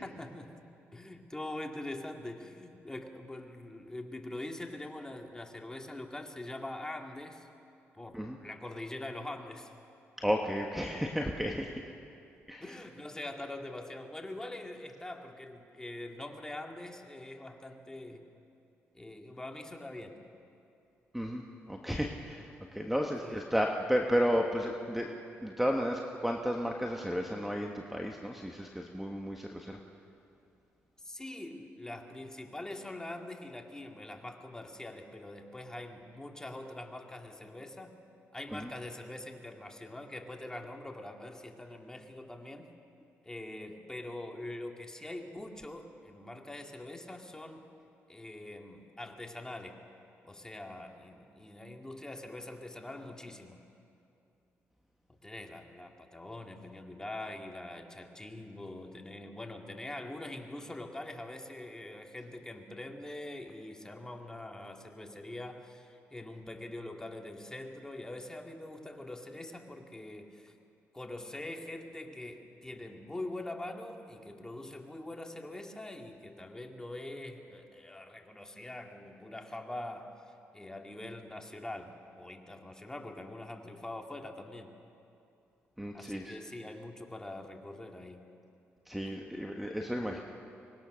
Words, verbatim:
Estuvo muy interesante. Eh, bueno, En mi provincia tenemos la, la cerveza local, se llama Andes, Ujú. por la cordillera de los Andes. Ok, ok, ok. No se gastaron demasiado. Bueno, igual es- está, porque el, el nombre Andes es bastante... Eh, a mí suena bien. Ujú, ok, ok. No, sí, Sí. está, pe- pero, pues de, de todas maneras, ¿cuántas marcas de cerveza no hay en tu país, no? Si dices que es muy, muy cervecero. Sí, las principales son la Andes y la Quilmes, las más comerciales, pero después hay muchas otras marcas de cerveza. Hay Ujú, marcas de cerveza internacional que después te las nombro para ver si están en México también. Eh, pero lo que sí hay mucho en marcas de cerveza son eh, artesanales. O sea, y, y en la industria de cerveza artesanal muchísimo. Tenés la, la Patagonia, Peñón de Ulay, la Chachimbo, tenés, bueno, tenés algunos incluso locales, a veces eh, gente que emprende y se arma una cervecería en un pequeño local en el centro y a veces a mí me gusta conocer esas porque conocés gente que tiene muy buena mano y que produce muy buena cerveza y que tal vez no es eh, eh, reconocida con una fama eh, a nivel nacional o internacional, porque algunos han triunfado afuera también. mm, sí, Así que sí, hay mucho para recorrer ahí. sí, eso imagino.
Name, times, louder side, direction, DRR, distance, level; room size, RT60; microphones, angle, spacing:
voice 1, 0.0-7.5 7.9-9.7 12.6-18.3 18.9-20.2 23.2-23.5 31.0-38.0 38.3-42.7 43.2-47.6 48.1-49.8 50.2-53.6 55.2-70.5 70.9-80.1 80.5-84.7 85.9-88.2 89.1-89.2, left 1 dB, 15° left, 3 dB, 2.2 m, -43 dB
voice 2, 10.2-11.7 12.5-12.6 21.1-22.4 22.7-25.1 25.4-29.8 38.5-38.7 85.8-86.4 88.9-90.2, equal, 5° right, 1 dB, 1.4 m, -33 dB
25.0 x 20.0 x 6.4 m, 2.6 s
cardioid pair, 80°, 5 cm